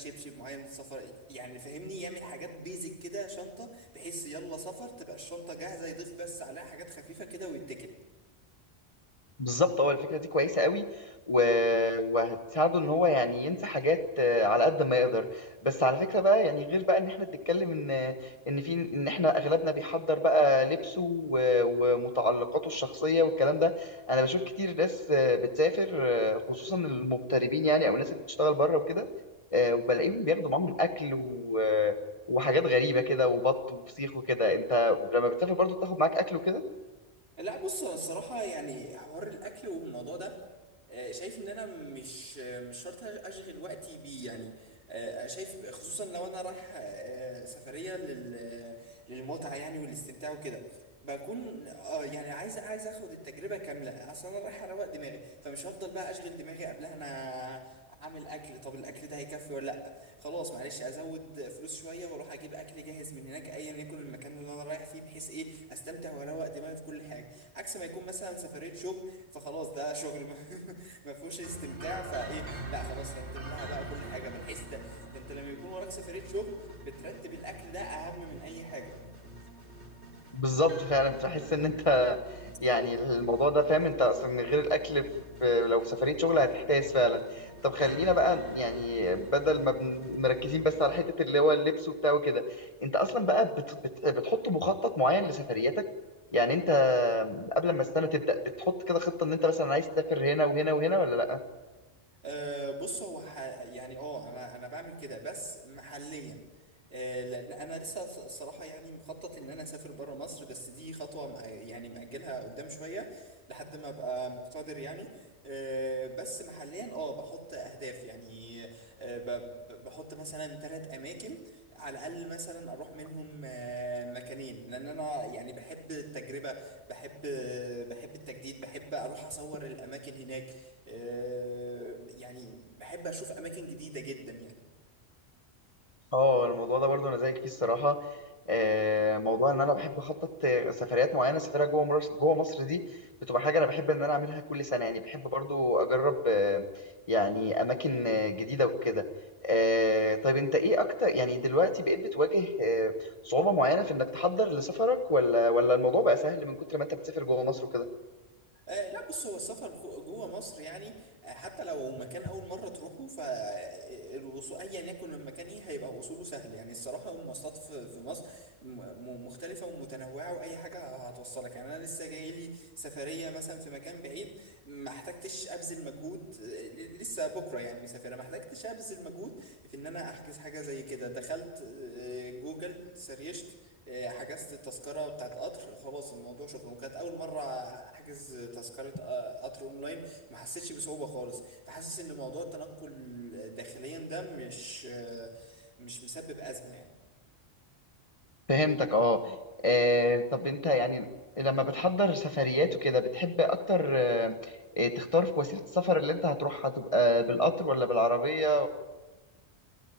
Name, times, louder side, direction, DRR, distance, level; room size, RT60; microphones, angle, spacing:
voice 1, 0.0-7.9 37.4-40.4 40.9-50.7 51.0-79.0 102.2-106.4 106.9-134.6 158.7-196.9, right 2 dB, 60° right, 1 dB, 4.2 m, -40 dB
voice 2, 9.4-10.9 11.3-29.0 29.5-31.9 32.3-36.6 80.3-82.2 82.6-85.0 85.4-93.8 94.0-95.7 96.3-101.4 136.1-138.0 138.5-140.1 140.4-142.8 143.2-146.6 147.1-149.0 149.4-152.9 153.2-157.8 198.5-199.3 199.6-201.0 201.4-208.7, left 1 dB, 30° left, 6 dB, 1.5 m, -27 dB
sound 1, 71.4-91.0, right 1 dB, 80° right, 3.5 m, -45 dB
29.5 x 14.0 x 9.3 m, 1.1 s
omnidirectional pair, 1.1 m